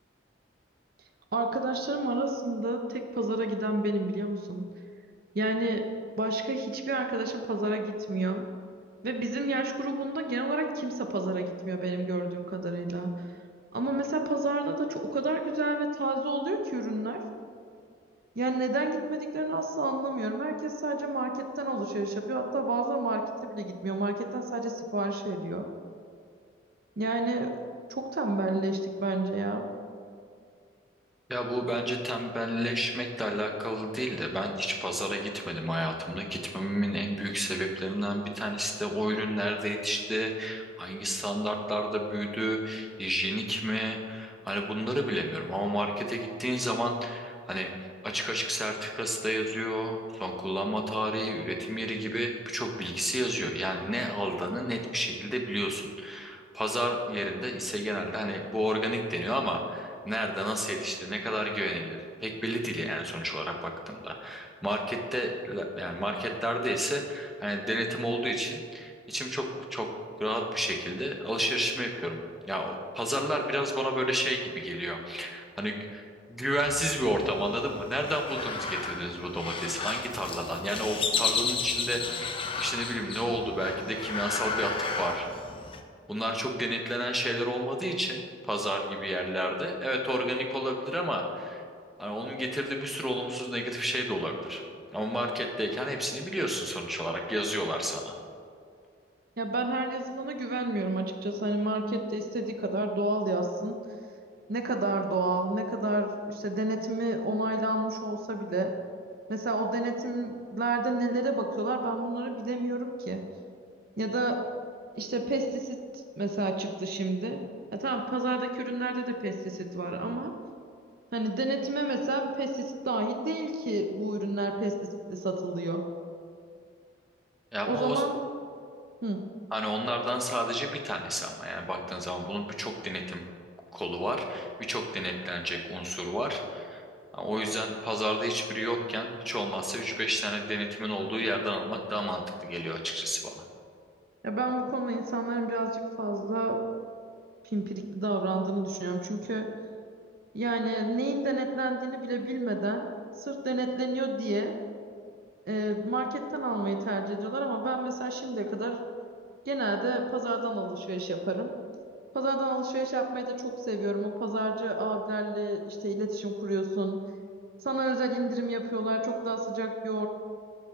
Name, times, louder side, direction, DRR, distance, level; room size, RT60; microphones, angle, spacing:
voice 1, 1.3-4.7 5.3-5.9 6.2-8.5 9.0-13.2 13.7-17.2 18.4-25.7 27.0-27.6 27.9-29.7 99.4-103.8 104.5-108.7 109.3-113.3 114.0-114.5 114.9-117.4 117.7-120.3 121.1-125.8 127.7-128.2 129.0-129.2 144.2-146.7 147.5-149.5 150.3-152.9 153.2-154.5 155.5-158.8 159.5-161.5 162.1-167.0 167.6-170.1, right 2 dB, 50° right, 6 dB, 0.7 m, -30 dB
voice 2, 31.3-47.7 48.0-69.9 70.2-72.2 72.5-82.2 82.6-85.3 86.1-91.6 92.0-94.6 94.9-98.1 127.5-128.0 129.5-133.2 133.7-136.8 137.1-143.4, equal, ahead, 1 dB, 0.9 m, -31 dB
sound 1, 76.6-85.8, left 5 dB, 30° left, 0.6 m, -33 dB
13.5 x 7.3 x 3.7 m, 2.3 s
head